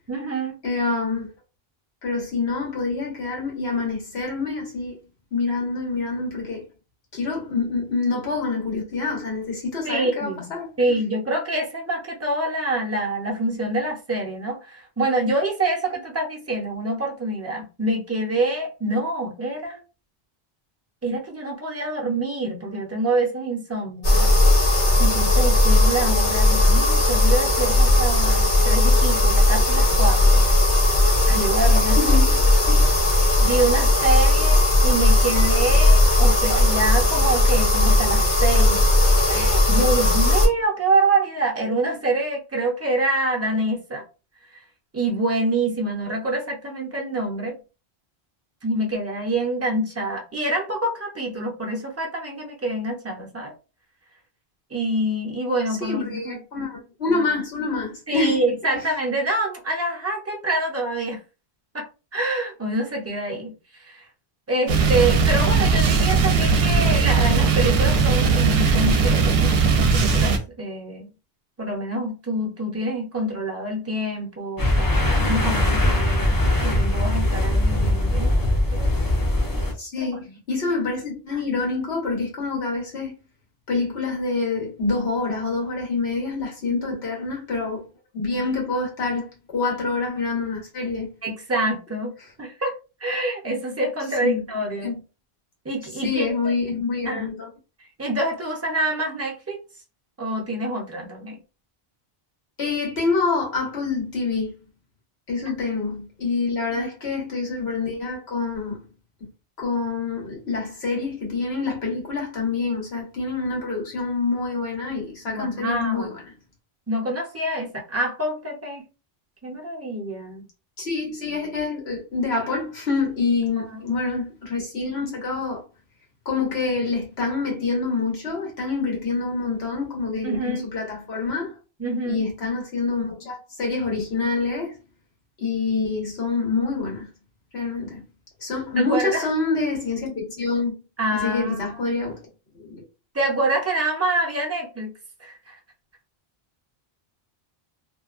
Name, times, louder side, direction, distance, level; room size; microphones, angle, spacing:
voice 1, 0.1-0.6 9.8-10.5 10.8-19.8 21.0-24.3 25.0-30.4 31.3-32.2 33.4-38.8 39.3-44.0 44.9-47.5 48.6-53.5 54.7-56.4 58.1-61.2 61.7-61.9 62.1-63.5 63.8-64.0 64.5-71.1 71.6-76.4 76.6-78.3 78.8-79.1 80.1-80.2 86.7-87.0 91.2-92.7 93.0-94.9 95.6-96.5 97.0-97.3 98.0-99.6 100.2-101.4 106.7-106.8 115.3-116.2 116.9-118.8 119.4-120.4 123.6-124.0 130.2-130.7 131.8-132.2 138.8-139.2 141.0-142.0 143.1-144.9 145.2-145.5, right 2 dB, 20° right, 0.6 m, -26 dB
voice 2, 0.6-1.3 2.0-5.0 5.3-6.6 7.1-11.0 31.7-32.4 32.7-32.8 55.7-58.4 79.8-83.1 83.7-87.8 88.1-91.1 94.2-94.4 94.8-95.0 95.9-97.5 102.6-104.5 105.3-108.8 109.2-109.3 109.6-116.2 120.8-125.6 126.2-131.5 132.1-134.7 135.4-137.1 137.5-138.0 138.4-140.7 141.1-142.2 142.5-142.8, left 4 dB, 85° left, 1.4 m, -26 dB
sound 1, 24.0-40.5, left 1 dB, 50° left, 1.1 m, -17 dB
sound 2, 64.7-70.4, right 4 dB, 75° right, 0.8 m, -19 dB
sound 3, 74.6-79.7, left 1 dB, 25° left, 0.6 m, -21 dB
2.8 x 2.2 x 2.4 m
omnidirectional pair, 1.0 m